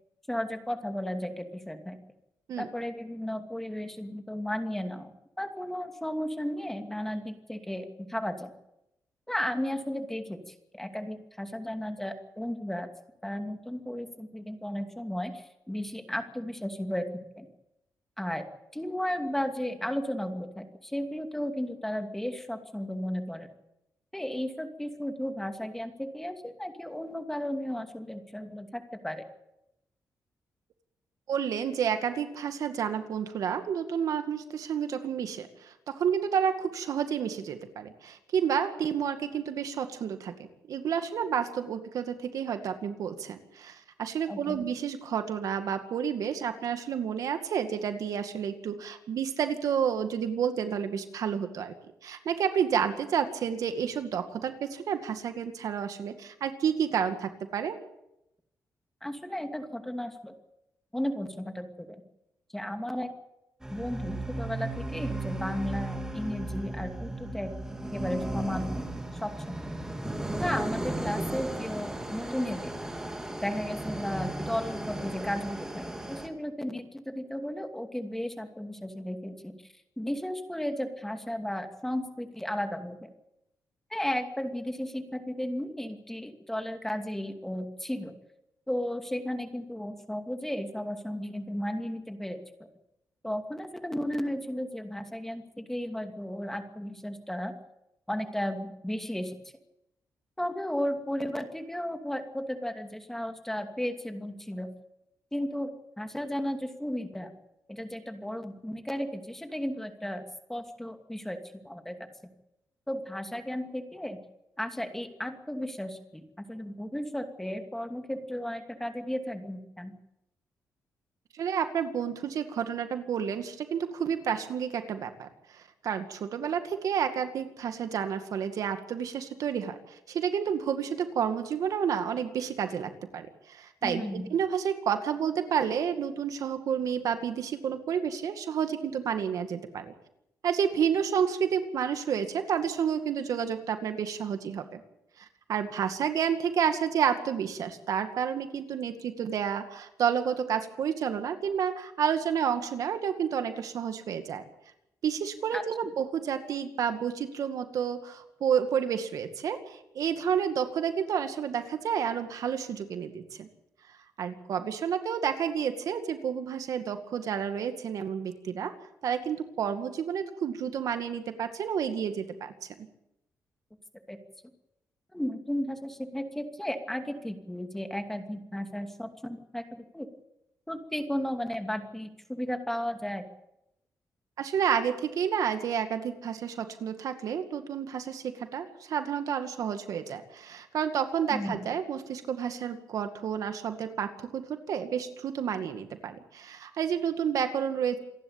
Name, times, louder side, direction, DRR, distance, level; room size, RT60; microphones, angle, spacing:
voice 1, 0.3-2.0 2.6-5.1 5.4-8.5 9.3-12.9 13.2-17.1 17.4-17.5 18.2-18.5 18.7-23.5 24.1-29.2 44.3-44.6 59.0-60.3 60.9-62.0 62.5-63.1 63.7-67.5 67.9-68.7 69.2-69.8 70.4-72.7 73.4-79.5 80.0-83.1 83.9-88.1 88.7-92.4 93.2-97.5 98.1-99.4 100.4-104.7 105.3-105.7 106.0-107.3 107.7-110.2 110.5-111.4 111.6-112.0 112.9-114.2 114.6-116.2 116.5-119.9 133.8-134.3 155.5-155.6 174.1-174.2 175.1-180.1 180.7-183.2 191.3-191.6, equal, 5° left, 5 dB, 2.6 m, -34 dB
voice 2, 31.3-40.3 40.7-51.7 52.0-57.8 121.3-139.9 140.4-144.8 145.2-154.4 155.0-163.5 164.2-168.7 169.0-172.9 184.4-198.0, right 8 dB, 70° right, 8 dB, 2.1 m, -30 dB
sound 1, 63.6-76.3, right 1 dB, 10° right, 3.4 m, -35 dB
27.5 x 11.0 x 8.8 m, 0.84 s
cardioid pair, 100°, 6 cm